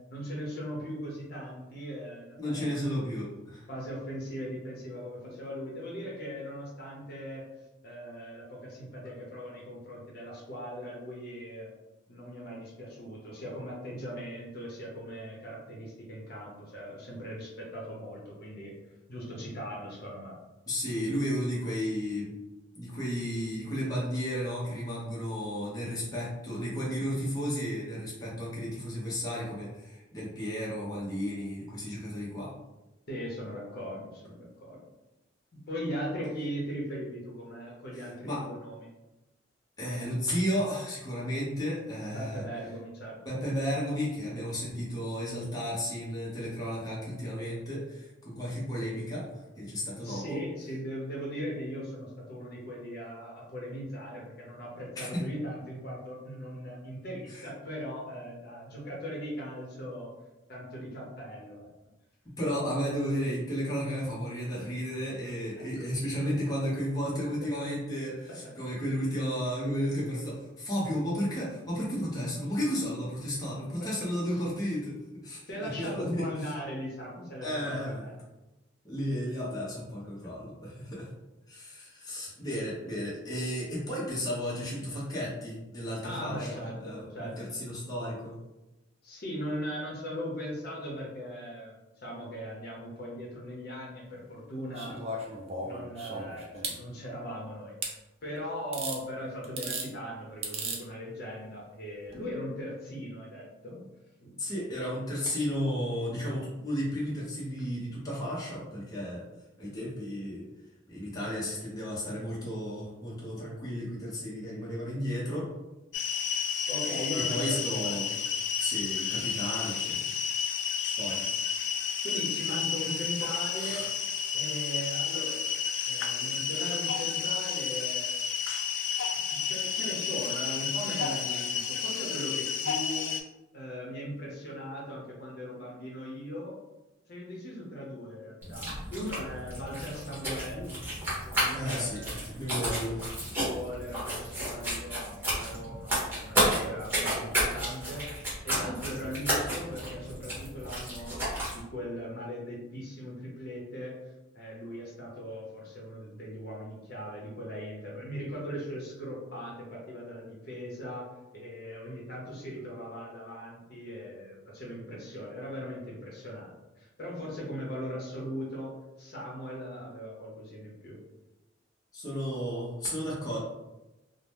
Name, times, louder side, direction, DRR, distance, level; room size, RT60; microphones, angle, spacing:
voice 1, 0.1-2.8 3.7-7.4 7.8-11.7 12.1-18.7 19.1-20.4 33.1-34.8 35.5-38.9 42.1-43.2 50.0-60.1 60.5-61.7 66.1-66.4 67.4-67.5 68.3-68.7 73.8-73.9 74.3-74.4 75.5-78.1 86.0-87.4 89.0-95.0 95.6-103.8 104.2-104.3 116.7-118.0 122.0-123.9 124.3-125.6 125.9-128.1 129.1-133.1 133.5-136.6 137.1-140.7 141.3-142.2 143.3-148.1 148.4-151.2 151.5-154.1 154.3-168.7 169.0-171.0, equal, 55° left, -3 dB, 0.8 m, -39 dB
voice 2, 2.4-3.7 20.7-22.3 22.8-32.5 37.9-38.4 39.8-42.4 43.2-50.4 55.0-55.2 57.3-57.5 62.2-75.0 75.2-76.3 77.4-78.1 78.8-81.1 81.5-88.3 104.4-109.3 109.6-110.4 110.9-115.5 116.9-118.1 118.6-120.0 120.8-121.2 123.6-123.9 141.5-143.3 171.9-173.4, equal, 20° left, -6 dB, 0.8 m, -33 dB
sound 1, 94.7-96.8 97.8-97.9 98.7-99.0 99.4-99.9 100.4-100.8 102.1-102.2, right 2 dB, 35° right, 0.5 m, -36 dB
sound 2, 115.9-133.2, left 7 dB, 70° left, 0.4 m, -31 dB
sound 3, 138.4-151.6, equal, 10° right, 1.1 m, -32 dB
2.8 x 2.0 x 3.3 m, 0.99 s
head